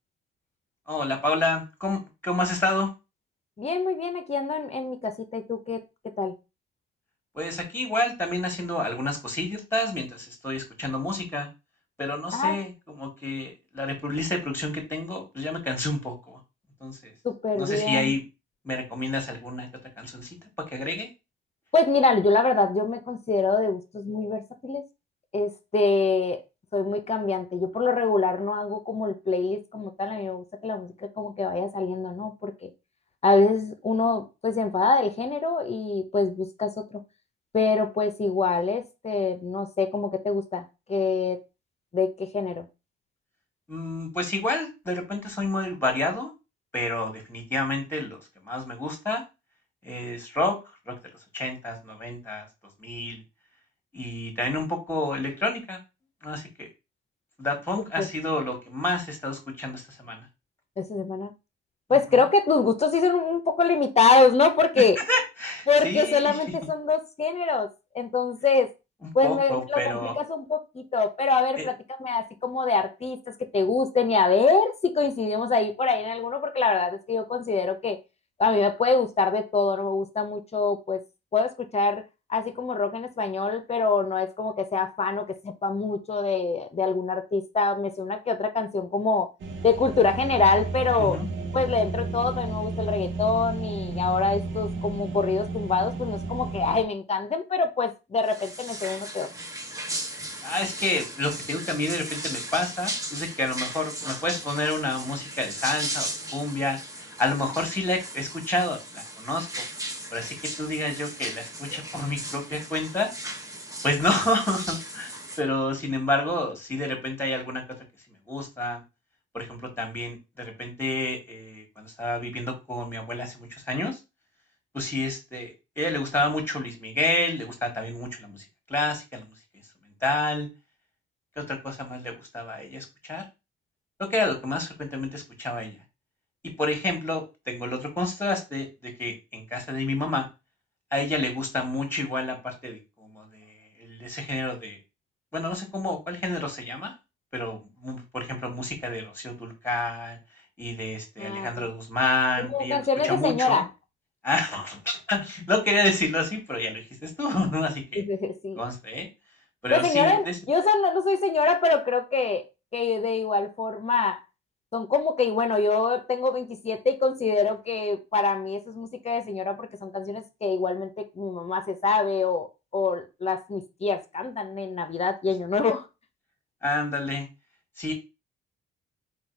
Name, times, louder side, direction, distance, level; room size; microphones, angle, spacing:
voice 1, 0.9-2.9 7.3-11.5 12.0-16.4 16.8-17.1 17.5-18.2 18.6-19.7 20.0-20.3 20.7-21.1 43.7-46.3 46.7-49.2 49.8-50.6 50.9-52.5 52.8-53.2 53.9-55.8 56.2-56.7 57.4-60.3 61.9-62.2 64.8-66.4 69.0-70.1 71.6-71.7 91.0-91.3 100.4-109.7 110.1-113.1 113.8-117.8 118.3-118.8 119.3-124.0 124.7-129.3 130.0-130.5 131.4-133.2 134.0-135.8 136.6-140.3 140.9-144.8 145.3-146.9 147.3-150.2 150.6-153.6 154.2-158.0 158.6-159.1 159.6-160.4 176.6-177.3 177.8-177.9, left 2 dB, 10° left, 1.6 m, -29 dB
voice 2, 3.6-5.8 6.2-6.3 12.3-12.6 17.2-18.1 21.7-24.8 25.3-26.4 26.7-32.7 33.2-37.0 37.5-41.4 41.9-42.7 58.0-58.1 60.8-61.3 61.9-65.0 65.7-67.7 67.9-68.7 69.1-78.0 78.4-81.0 81.3-82.0 82.3-89.3 89.6-91.2 91.5-99.3 151.2-151.7 152.4-153.6 157.9-158.6 159.7-162.4 162.7-164.2 164.7-172.5 172.7-175.8, left 4 dB, 30° left, 0.8 m, -25 dB
sound 1, 89.4-96.8, right 3 dB, 70° right, 0.9 m, -33 dB
sound 2, 98.3-115.4, right 1 dB, 15° right, 0.9 m, -36 dB
3.9 x 2.4 x 4.5 m
cardioid pair, 100°, 20 cm